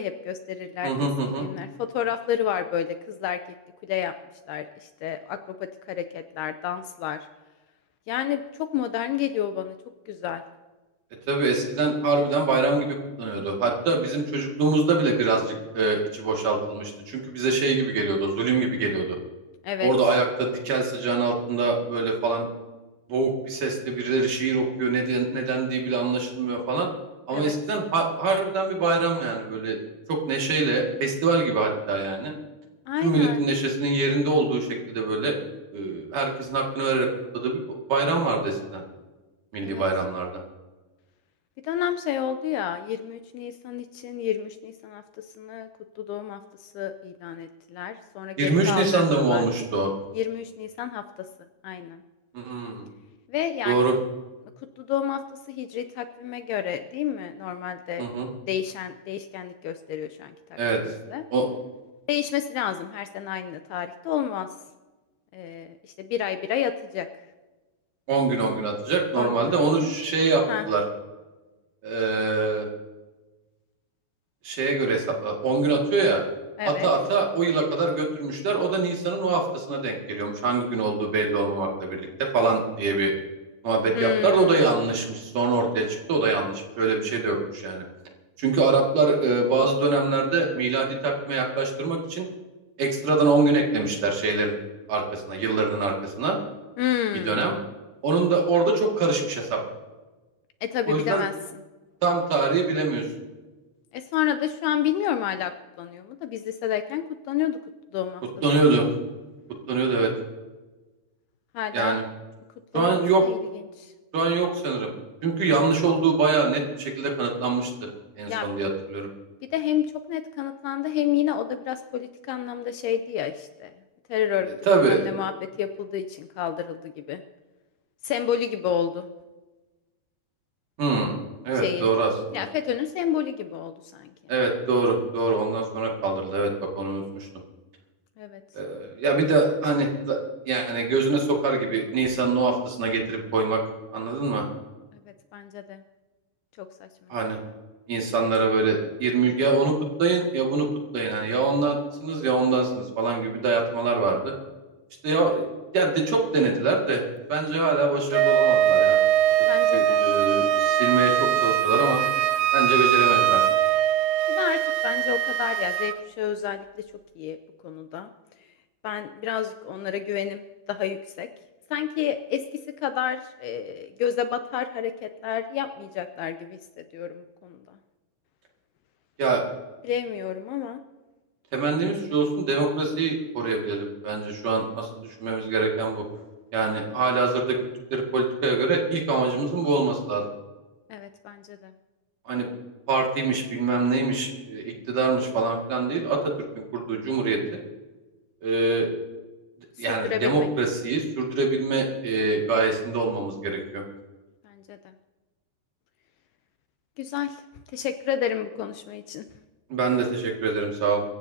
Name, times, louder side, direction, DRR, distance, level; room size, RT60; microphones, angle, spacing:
voice 1, 0.0-1.1 1.4-3.4 3.8-4.1 4.5-7.3 8.1-9.8 10.1-10.4 19.6-19.9 27.3-27.6 32.9-33.4 39.6-39.8 41.6-45.7 46.0-49.5 50.1-51.0 51.6-52.0 53.3-53.8 54.8-58.1 58.5-61.2 62.1-64.5 65.3-67.1 69.2-70.0 70.5-70.7 76.6-76.9 83.9-84.7 96.8-97.5 100.6-101.3 103.9-105.5 105.8-107.6 107.9-108.2 111.5-112.0 112.7-113.4 113.8-113.9 118.3-118.5 119.5-123.7 124.1-125.3 125.6-127.2 128.0-129.1 131.6-131.9 132.3-134.1 138.2-138.4 145.1-145.8 146.6-146.9 159.5-160.0 164.3-166.9 167.2-167.4 167.6-168.1 168.8-171.3 171.7-172.4 172.8-177.8 179.8-180.8 190.9-191.7 199.9-200.5 204.4-204.9 207.0-207.4 207.7-209.3, left 10 dB, 85° left, 9 dB, 2.4 m, -30 dB
voice 2, 0.8-1.4 11.3-19.2 19.8-22.5 23.1-26.9 27.3-29.8 30.1-32.3 33.0-35.4 35.7-37.1 37.3-37.6 37.9-38.8 39.5-40.4 48.4-49.9 52.3-52.9 53.6-53.9 58.0-58.3 60.6-60.8 61.3-61.5 68.1-70.8 71.8-72.7 74.4-76.2 76.6-83.1 83.6-87.8 88.4-92.3 92.8-94.6 94.9-96.4 97.2-97.5 98.0-99.6 100.9-101.2 102.0-103.0 108.4-108.9 109.7-110.1 111.7-112.0 112.7-113.2 114.1-114.9 115.2-117.7 118.2-119.1 124.7-125.1 130.8-131.2 131.4-132.4 134.3-136.5 136.8-137.3 138.5-140.2 140.5-143.6 143.9-144.4 147.1-147.4 147.9-150.7 150.9-154.3 155.0-155.5 155.7-157.0 157.3-159.0 159.7-162.0 162.5-163.4 179.2-179.4 181.5-186.0 186.5-187.6 187.9-190.3 192.3-192.5 192.9-196.2 196.7-197.6 198.4-198.9 199.8-203.8 209.7-211.0, right 3 dB, 55° right, 0 dB, 3.3 m, -24 dB
Wind instrument woodwind instrument, 158.1-166.0, right 12 dB, 90° right, 3.0 m, -21 dB
24.0 x 15.0 x 2.8 m, 1.2 s
omnidirectional pair, 5.0 m